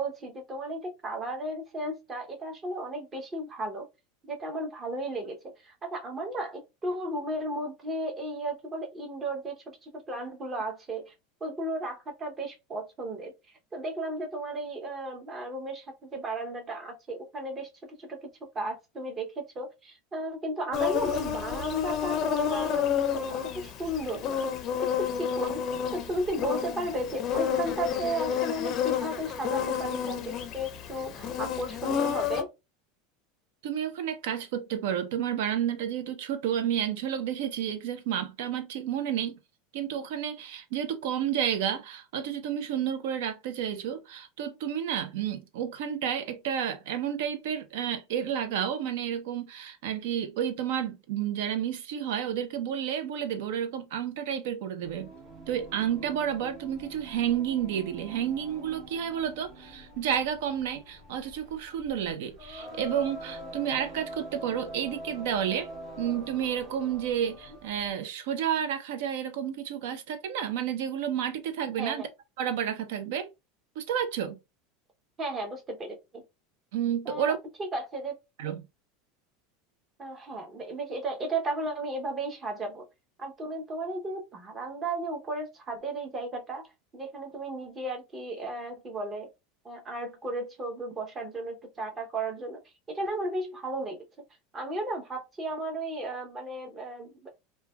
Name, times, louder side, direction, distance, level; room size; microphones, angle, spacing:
voice 1, 0.0-3.9 4.2-11.1 11.4-13.3 13.7-15.9 16.1-17.7 18.0-18.3 18.5-24.4 24.8-32.5 71.8-72.1 75.2-76.2 77.0-78.1 80.0-82.9 83.2-86.7 86.9-89.3 89.6-92.6 92.9-94.0 94.5-97.3, right 1 dB, 20° right, 0.7 m, -34 dB
Insect, 20.7-32.4, left 8 dB, 35° left, 0.4 m, -30 dB
voice 2, 33.6-39.4 39.7-55.1 55.5-65.7 66.0-72.0 72.4-73.3 73.8-74.4 76.7-77.4 78.4-78.6, right 9 dB, 75° right, 0.5 m, -31 dB
Singing, 54.8-68.0, right 1 dB, 40° right, 1.1 m, -45 dB
3.1 x 2.2 x 2.2 m
supercardioid pair, 145°, 0 cm